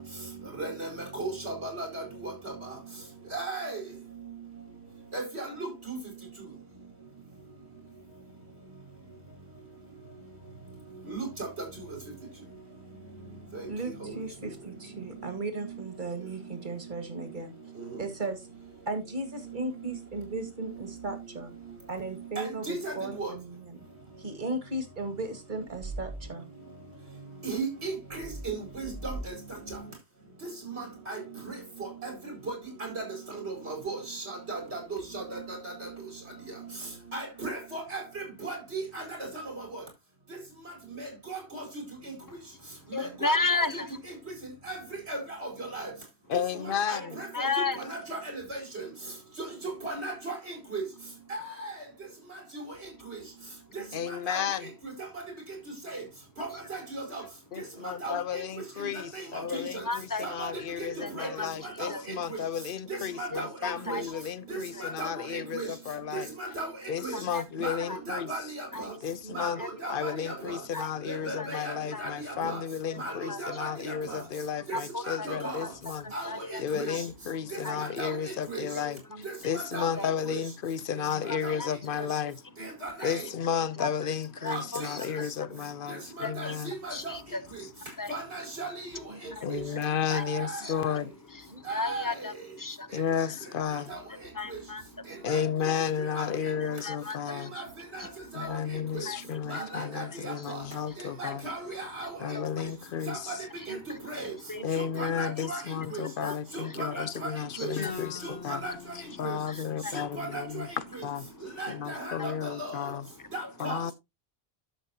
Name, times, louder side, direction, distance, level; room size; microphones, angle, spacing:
voice 1, 0.6-2.5 3.3-3.8 5.1-6.0 11.1-11.3 11.6-11.7 13.5-13.7 14.0-14.1 22.4-23.3 27.4-29.3 29.7-29.8 30.4-31.2 31.4-32.1 32.4-32.5 32.8-33.0 33.4-35.9 37.1-39.1 39.3-39.4 39.7-39.8 41.0-41.6 42.9-43.8 44.7-44.8 45.1-45.9 46.6-48.8 49.4-49.5 49.8-50.8 51.3-51.7 54.3-54.4 54.8-54.9 55.9-56.0 56.4-57.2 57.8-58.2 59.1-59.8 60.2-60.5 60.8-60.9 61.1-61.3 61.6-62.4 62.9-64.0 64.5-65.7 66.1-66.7 67.0-67.2 67.6-68.9 69.3-70.6 71.1-72.6 73.0-74.2 74.7-74.8 75.0-75.7 76.1-76.9 77.5-78.2 78.5-78.6 79.2-79.9 80.3-80.4 81.4-81.5 82.6-83.2 84.5-84.6 86.2-87.1 88.1-88.9 89.5-89.6 90.1-90.6 91.7-92.1 93.9-94.0 95.3-95.4 96.1-96.3 97.5-97.6 97.9-98.1 98.3-98.5 98.9-99.1 99.5-100.6 101.0-102.1 103.1-103.4 103.7-103.8 104.1-104.3 104.9-105.6 105.9-106.0 106.5-107.3 107.6-107.7 108.2-108.7 109.2-109.3 109.9-110.4 111.6-112.8 113.3-113.8, right 2 dB, 80° right, 4.8 m, -36 dB
voice 2, 13.7-17.5 18.0-18.5 18.9-21.5 21.9-23.9 24.2-26.4 43.0-43.2 46.5-46.6 47.0-47.2 53.9-54.1 60.0-60.1 63.3-63.5 64.5-64.6 66.1-66.2 68.9-69.0 69.2-69.6 71.3-71.4 72.4-72.5 73.1-73.2 74.8-74.9 77.7-77.8 78.6-78.7 79.1-79.3 80.9-81.3 82.6-82.7 85.5-86.1 89.1-89.3 89.7-89.8 91.0-91.1 91.5-91.6 92.9-93.2 93.9-94.0 95.1-95.4 97.4-97.5 99.6-99.8 101.4-101.5 103.3-103.4 103.7-103.8 104.3-104.7, right 2 dB, 45° right, 2.1 m, -38 dB
sound 1, 25.7-26.3 28.1-29.3 29.6-29.8, right 2 dB, 25° right, 1.3 m, -39 dB
voice 3, 42.9-43.9 46.9-47.0 47.3-47.8 59.5-59.6 59.8-60.3 61.0-61.5 61.9-62.0 63.3-64.0 65.2-65.3 67.1-67.4 67.8-68.0 68.7-68.8 69.4-69.7 70.1-70.2 70.7-70.9 71.4-71.6 71.9-72.1 73.3-73.4 74.7-75.7 76.3-76.6 76.9-77.0 77.6-77.8 81.3-81.7 82.0-82.1 83.8-83.9 84.4-85.2 86.2-86.6 86.9-87.4 88.0-88.1 90.1-90.2 90.6-90.7 91.5-92.9 94.3-94.8 95.1-95.2 96.6-97.6 98.0-98.1 98.4-98.5 99.1-99.2 100.4-100.5 101.2-101.3 102.3-102.7 104.5-104.6 105.0-105.5 106.2-106.4 106.9-107.0 107.6-107.9 109.5-109.9 112.2-112.3, left 3 dB, 25° left, 0.5 m, -34 dB
voice 4, 46.3-47.2 53.9-54.7 57.5-66.3 66.9-68.3 69.0-69.6 69.9-76.1 76.6-79.0 79.4-82.4 83.0-86.8 87.6-88.0 89.4-91.1 92.9-93.9 95.2-97.5 98.3-101.5 102.2-103.4 104.6-108.6 109.2-110.7 111.0-111.3 111.7-113.1 113.6-113.9, left 8 dB, 60° left, 0.8 m, -33 dB
Guitar, 107.7-111.5, left 5 dB, 90° left, 1.5 m, -43 dB
11.5 x 7.4 x 2.8 m
omnidirectional pair, 1.1 m